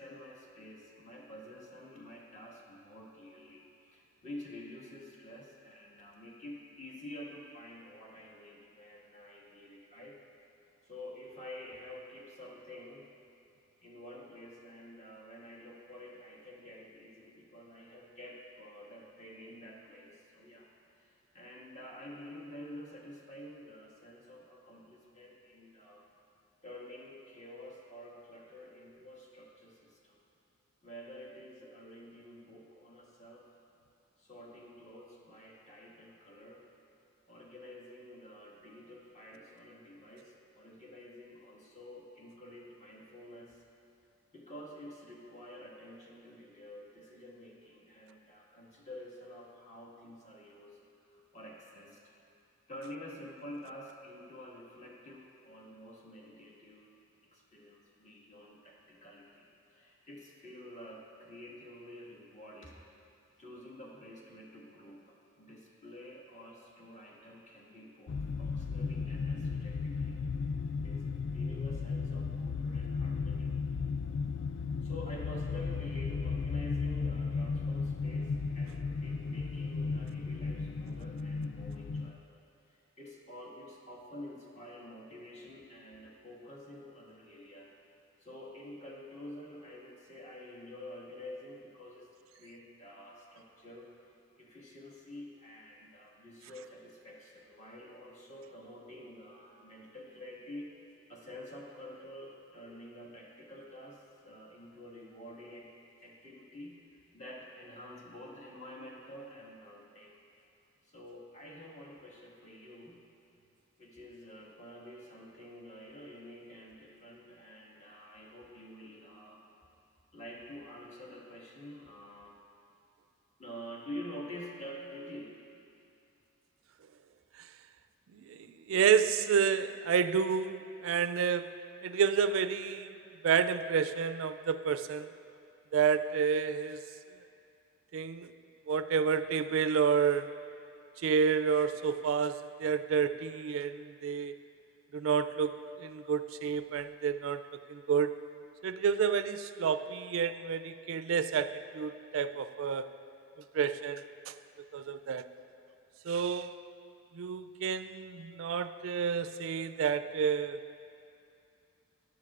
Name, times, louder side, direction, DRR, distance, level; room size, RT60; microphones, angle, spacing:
voice 1, 0.0-10.2 10.8-13.1 13.8-26.1 26.6-30.2 30.8-33.5 34.2-36.7 37.3-43.6 44.3-50.8 51.1-52.2 52.7-57.0 57.3-62.8 63.4-70.2 70.5-73.5 74.6-82.4 82.6-87.7 88.2-93.9 94.4-100.7 101.1-105.7 106.0-110.2 110.8-113.0 113.8-119.4 120.1-122.3 123.4-125.4, left 1 dB, 35° left, -4 dB, 1.7 m, -49 dB
sound 1, 68.1-82.1, left 4 dB, 60° left, 0.3 m, -35 dB
voice 2, 128.1-131.5 131.8-133.0 133.2-135.1 135.7-136.9 137.9-138.3 138.7-140.3 141.0-144.4 144.9-147.4 147.7-148.2 148.6-153.0 153.5-154.3 154.7-155.3 156.0-156.6 157.1-160.6, right 6 dB, 90° right, 13 dB, 0.4 m, -30 dB
15.5 x 11.0 x 2.4 m, 2.6 s
head